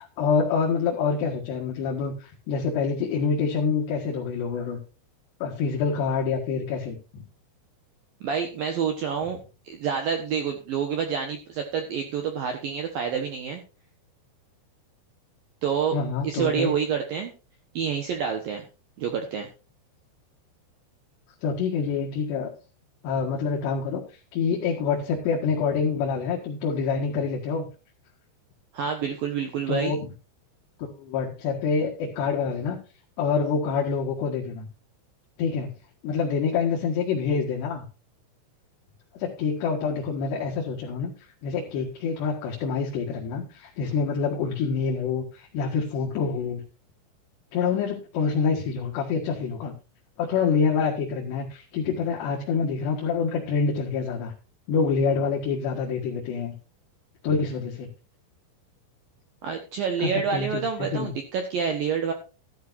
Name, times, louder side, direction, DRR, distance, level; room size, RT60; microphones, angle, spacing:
voice 1, 0.2-4.8 5.4-7.2 15.9-16.7 21.4-22.5 23.0-27.7 29.7-30.0 30.8-32.8 33.2-34.7 35.4-35.7 36.0-37.8 39.1-41.1 41.4-46.6 47.5-49.7 50.2-54.3 54.7-56.5 57.2-57.9 60.0-60.6 60.9-61.1, left 5 dB, 65° left, -1 dB, 3.4 m, -26 dB
voice 2, 8.2-9.4 9.6-13.6 15.6-16.0 16.2-17.3 17.7-18.6 19.0-19.5 28.7-29.9 59.4-62.1, right 7 dB, 70° right, 5 dB, 2.2 m, -28 dB
15.0 x 11.5 x 2.6 m, 0.32 s
omnidirectional pair, 5.9 m